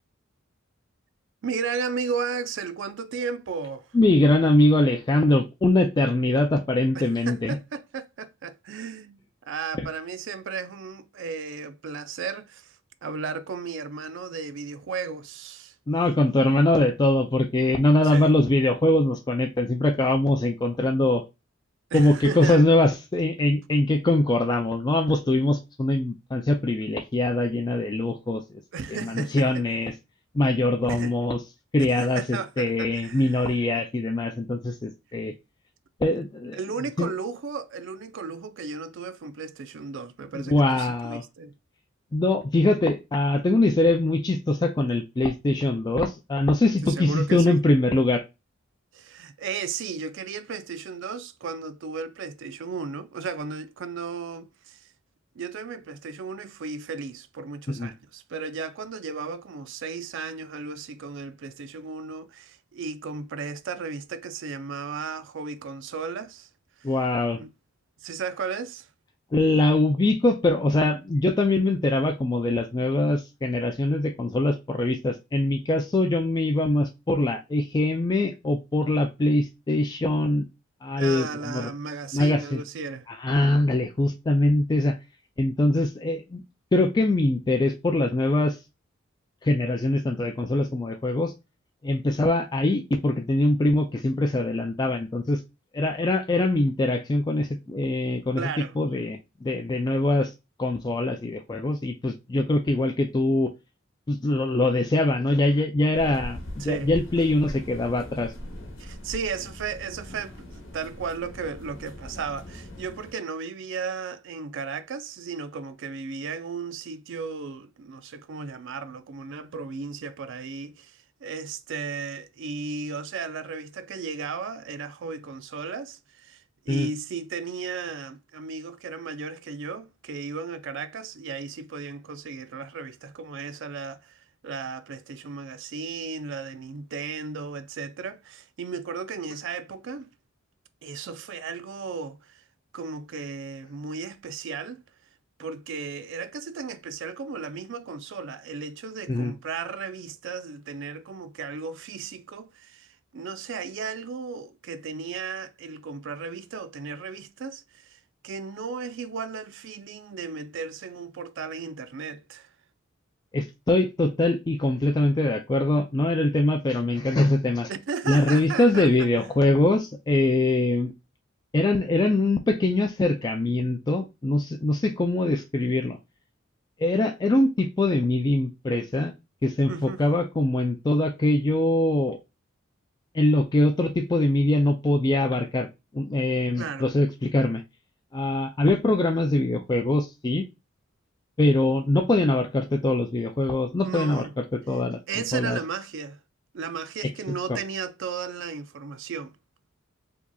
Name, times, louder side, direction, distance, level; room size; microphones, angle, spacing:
voice 1, 1.4-3.9 6.9-12.8 13.0-15.7 18.1-18.3 21.9-22.7 28.7-29.7 30.8-31.1 31.8-33.6 36.5-41.5 46.8-47.6 48.9-54.8 55.4-66.5 66.8-66.9 67.4-67.5 68.0-68.9 81.0-83.1 98.4-98.7 106.6-106.9 108.8-140.1 140.8-142.4 142.7-144.8 145.4-162.5 167.7-168.9 179.7-180.0 186.6-186.9 193.8-194.3 195.1-196.2 196.5-199.4, right 5 dB, 65° right, 0.4 m, -35 dB
voice 2, 3.9-7.6 9.8-9.9 15.9-21.2 21.9-28.4 28.9-29.9 30.3-31.4 31.7-35.3 36.0-36.6 37.0-37.1 40.3-41.2 42.1-48.2 57.8-57.9 66.8-67.4 69.3-80.5 80.8-81.7 82.1-82.6 83.1-85.0 85.4-86.4 86.7-88.6 89.4-91.3 91.8-95.4 95.7-98.5 98.8-100.3 100.6-103.5 104.1-108.3 126.7-126.9 149.1-149.3 163.3-167.7 168.1-170.9 171.5-176.0 176.8-179.1 179.4-182.2 183.1-185.7 185.9-187.6 188.1-190.5 191.4-195.6 197.0-197.1 197.5-197.6, left 2 dB, 20° left, 0.3 m, -23 dB
sound 1, 105.9-113.1, left 1 dB, 75° left, 1.0 m, -40 dB
4.7 x 2.8 x 2.3 m
head